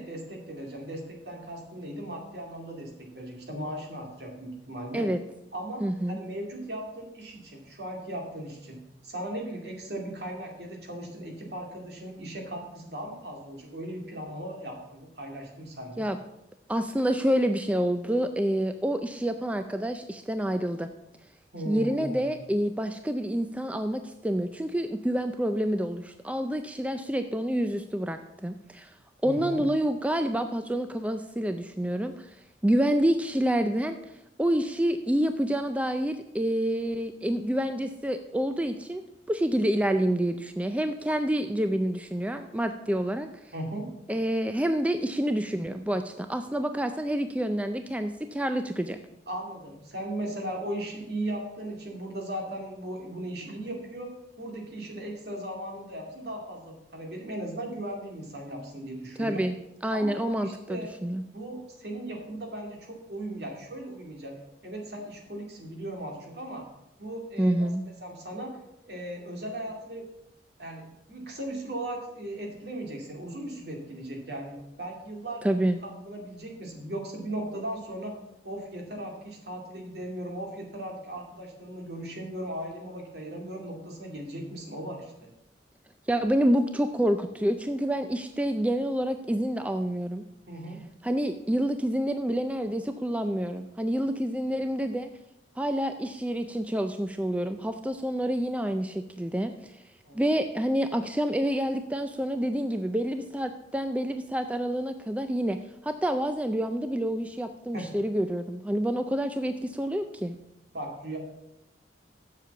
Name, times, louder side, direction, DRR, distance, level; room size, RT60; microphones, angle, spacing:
voice 1, 0.0-5.1 5.5-8.8 9.0-16.0 21.5-22.2 29.2-29.6 43.5-43.9 49.3-54.1 54.4-59.4 59.9-60.9 61.3-64.3 64.6-66.6 67.0-67.7 68.0-68.5 68.9-70.1 70.6-78.1 78.4-85.3 90.5-90.8 100.0-100.2 107.7-107.9 110.7-111.2, right 1 dB, 65° right, 1 dB, 2.3 m, -37 dB
voice 2, 5.8-6.2 16.0-16.2 16.7-20.9 21.7-28.9 29.2-32.3 32.6-34.0 34.4-43.3 44.1-49.0 59.2-59.6 59.8-61.2 67.4-67.8 75.4-75.8 86.1-90.2 91.0-95.1 95.6-99.7 100.1-105.6 105.8-110.3, right 1 dB, 10° right, 8 dB, 0.4 m, -28 dB
7.5 x 6.7 x 6.9 m, 0.85 s
head